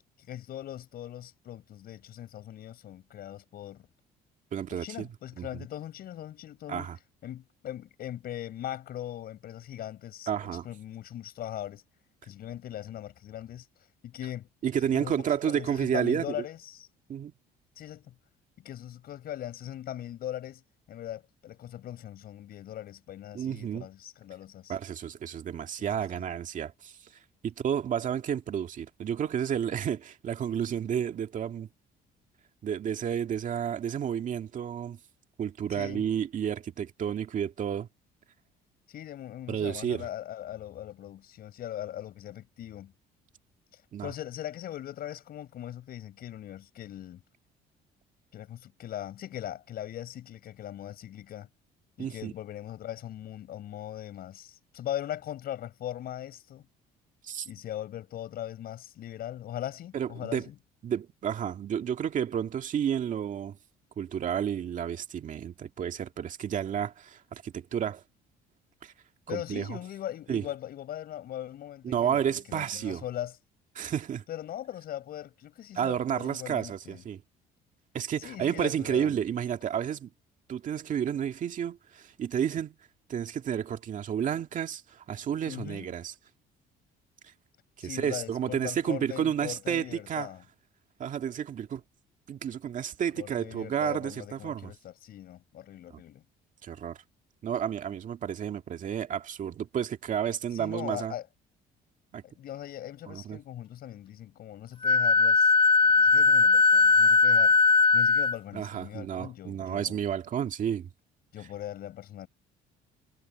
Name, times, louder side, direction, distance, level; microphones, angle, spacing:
voice 1, 0.3-3.9 4.7-6.9 7.2-10.3 10.6-11.8 12.2-13.7 14.0-14.5 14.8-16.9 17.8-18.1 18.6-20.6 20.9-24.8 25.8-26.3 35.7-36.0 38.9-42.9 43.7-47.2 48.3-51.5 52.0-56.7 57.4-60.5 69.3-73.4 74.3-77.0 78.2-79.2 85.5-85.9 87.8-90.4 93.1-96.2 100.5-101.3 102.2-105.5 105.8-107.6 107.9-110.0 111.3-112.3, left 12 dB, 65° left, 7.9 m, -40 dB
voice 2, 4.5-5.1 5.4-5.6 6.7-7.0 10.3-10.6 14.6-16.4 17.1-17.3 23.3-23.9 24.7-26.9 27.4-31.7 32.6-35.0 35.4-37.9 39.5-40.1 43.9-44.1 52.0-52.3 57.2-57.5 59.9-60.5 60.8-63.6 64.0-68.0 68.8-68.9 69.3-69.8 70.3-70.4 71.8-73.0 73.8-74.2 75.7-77.2 77.9-80.1 80.5-82.8 83.1-86.1 87.8-90.3 91.0-91.8 92.3-94.7 95.9-96.0 96.6-97.0 97.4-101.1 102.1-102.2 103.1-103.4 108.5-110.9, right 9 dB, 50° right, 2.1 m, -31 dB
Wind instrument woodwind instrument, 104.8-108.3, left 4 dB, 30° left, 1.9 m, -20 dB
cardioid pair, 110°, 17 cm